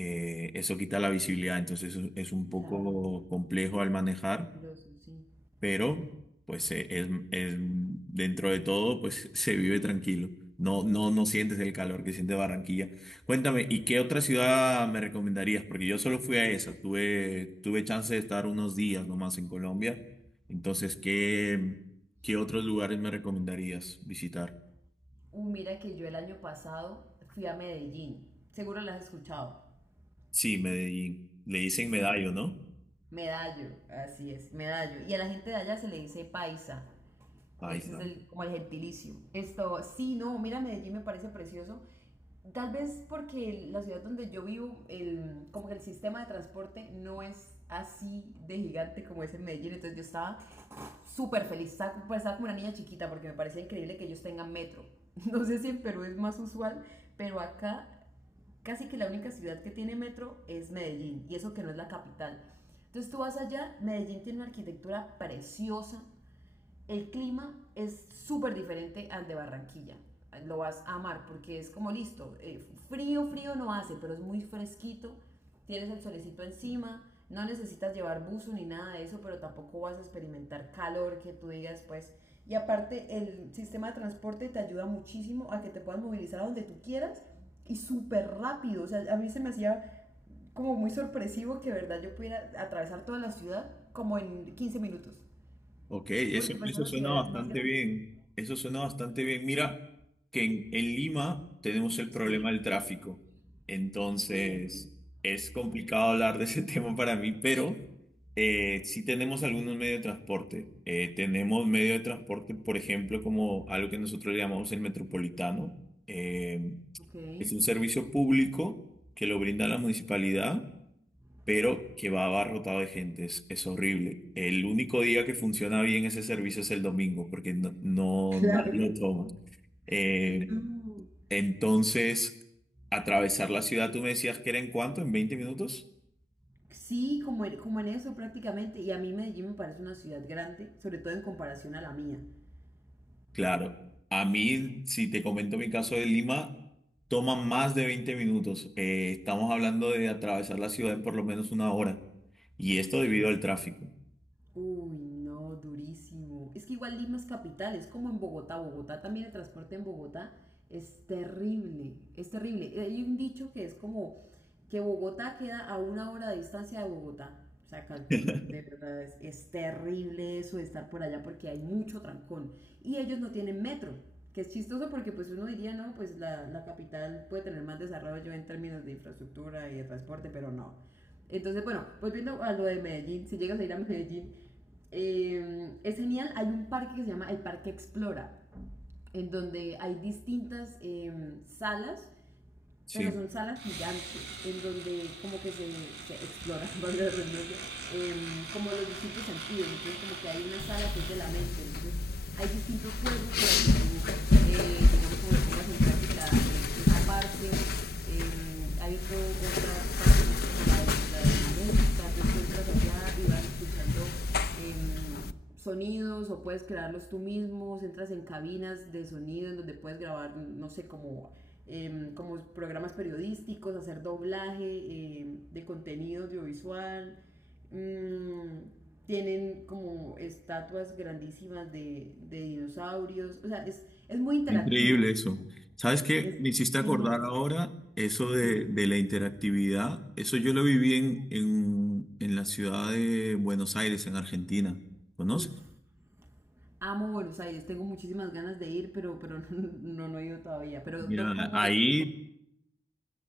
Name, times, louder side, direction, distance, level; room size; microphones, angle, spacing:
voice 1, 0.0-4.5 5.6-6.1 6.5-20.0 20.5-21.8 22.2-24.5 30.3-32.6 37.6-38.1 95.9-98.0 98.4-99.8 100.3-103.2 103.7-104.8 105.2-107.8 108.4-115.7 116.1-116.8 117.4-118.8 119.2-120.7 121.5-129.4 129.9-130.5 131.3-132.3 132.9-135.8 143.3-143.8 144.1-146.5 147.1-152.0 152.6-153.9 168.1-168.4 192.9-193.2 234.5-235.5 235.8-244.8 245.2-245.5 251.0-252.0, equal, ahead, 1.6 m, -30 dB
voice 2, 2.6-3.1 4.5-5.3 25.3-27.0 27.3-28.2 28.5-29.6 32.0-32.2 33.1-37.0 37.6-42.0 42.4-54.9 55.2-57.9 58.6-62.5 62.9-66.0 66.9-70.0 70.3-75.2 75.7-87.2 87.7-90.0 90.3-95.2 96.3-97.8 102.2-102.5 104.3-104.9 117.0-117.6 128.3-128.9 129.9-131.1 136.7-142.3 154.5-160.4 160.7-164.3 164.7-167.4 167.7-174.0 174.3-184.5 184.9-188.7 189.1-192.1 192.9-207.7 208.1-214.2 214.5-227.2 227.7-228.8 229.1-235.0 236.2-236.4 236.8-237.2 238.4-238.7 245.3-245.6 246.8-252.0, right 1 dB, 15° right, 1.0 m, -38 dB
sound 1, 193.6-201.1, right 4 dB, 65° right, 7.4 m, -42 dB
sound 2, 200.6-215.3, left 2 dB, 60° left, 1.1 m, -27 dB
25.5 x 21.0 x 8.7 m
head